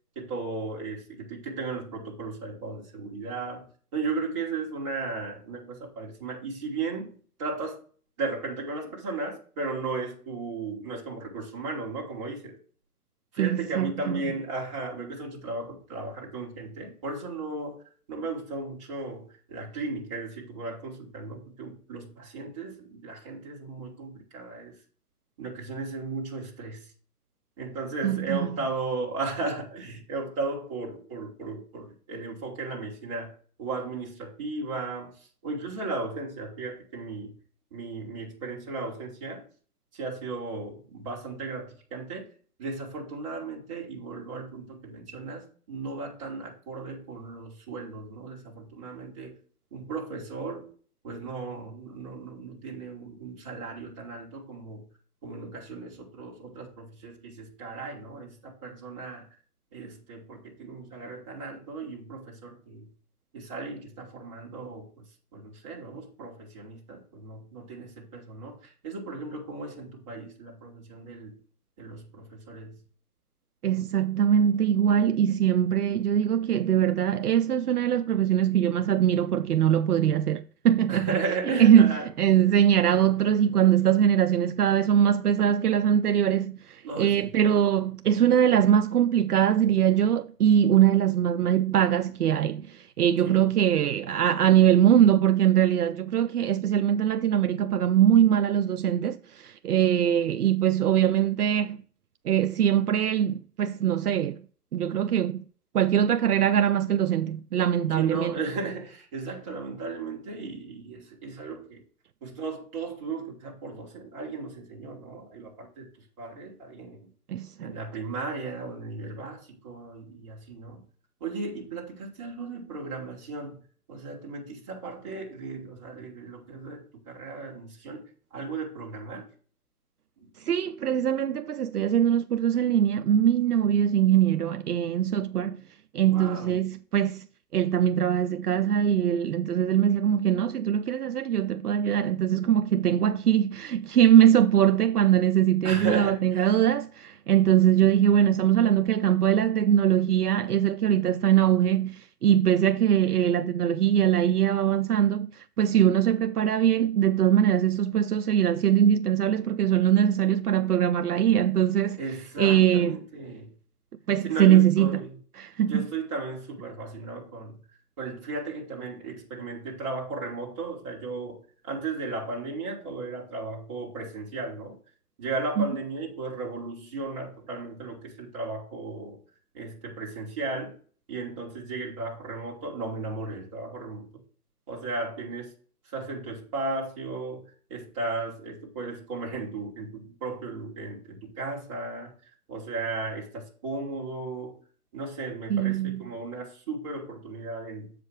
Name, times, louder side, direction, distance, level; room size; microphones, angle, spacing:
voice 1, 0.1-3.7 3.9-7.8 8.2-12.6 13.3-17.8 18.1-24.8 25.4-26.9 27.6-33.3 33.6-37.3 37.7-39.4 39.9-42.3 42.6-49.4 49.7-50.7 51.0-54.9 55.2-59.3 59.7-62.8 63.3-65.1 65.3-71.4 71.8-72.8 80.9-82.1 86.8-87.3 93.2-93.5 107.9-111.8 112.2-115.9 116.2-117.1 117.6-120.8 121.2-123.6 123.9-129.3 130.2-130.3 136.1-136.5 145.6-146.5 162.0-163.5 164.2-165.1 165.6-167.6 168.0-174.8 175.2-179.2 179.5-180.8 181.1-184.2 184.7-185.5 185.8-192.1 192.5-194.6 194.9-197.9, right 3 dB, 20° right, 1.7 m, -35 dB
voice 2, 13.4-14.2 28.0-28.5 73.6-81.2 81.6-101.8 102.2-104.5 104.7-105.4 105.7-108.3 117.3-117.7 130.5-135.6 135.9-137.3 137.5-162.0 162.4-163.0 164.1-165.0 165.4-165.9 175.6-175.7 195.5-196.0, right 10 dB, 70° right, 0.6 m, -22 dB
7.6 x 5.0 x 4.5 m
hypercardioid pair, 165°, 47 cm